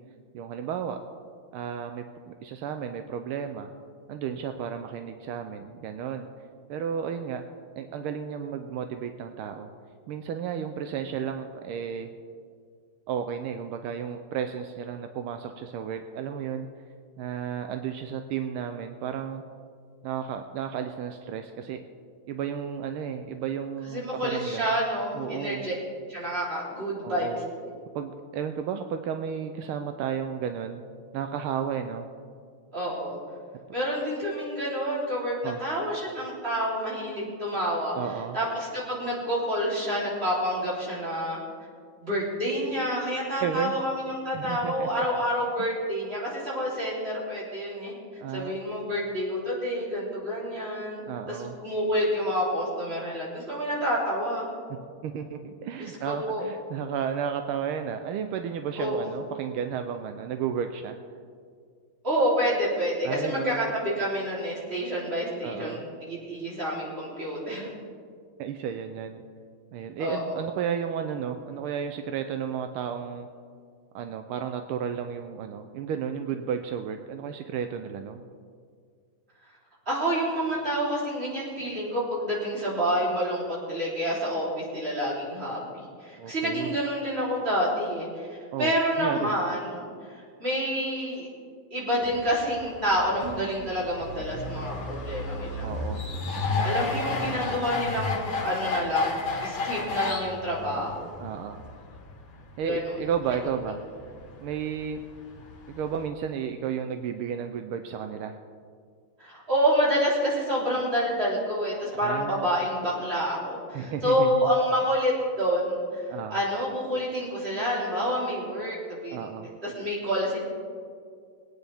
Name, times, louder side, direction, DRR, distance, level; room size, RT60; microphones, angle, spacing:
voice 1, 0.3-1.0 1.5-3.7 4.1-6.3 6.7-7.4 7.8-9.7 10.1-12.1 13.1-16.7 17.2-19.4 20.0-21.8 22.3-24.8 25.1-25.6 27.0-27.4 27.9-30.8 31.1-32.1 35.4-35.7 37.9-38.4 43.4-43.7 44.3-45.1 45.6-45.7 48.2-48.5 51.1-51.5 55.0-61.0 63.0-63.7 65.4-65.8 68.4-69.2 69.7-73.3 73.9-78.2 86.2-86.8 88.5-89.3 95.6-96.0 96.4-96.7 101.2-101.6 102.6-103.8 104.4-105.0 105.7-108.4 111.9-112.5 113.7-114.4 116.1-116.4 119.1-119.5, right 8 dB, 80° right, 7 dB, 1.5 m, -33 dB
voice 2, 23.9-25.8 26.1-27.3 27.6-27.7 32.7-33.2 33.7-37.9 38.3-41.4 42.0-47.9 48.3-54.5 55.8-56.5 58.8-59.1 62.0-67.7 70.0-70.4 79.9-89.8 90.1-91.3 91.7-95.7 96.6-101.1 102.6-103.0 109.2-118.8 119.0-119.3 119.6-120.4, equal, 25° right, -6 dB, 3.6 m, -28 dB
sound 1, 92.0-106.1, left 3 dB, 75° left, 2.3 m, -33 dB
22.0 x 9.2 x 3.5 m, 2.1 s
omnidirectional pair, 2.4 m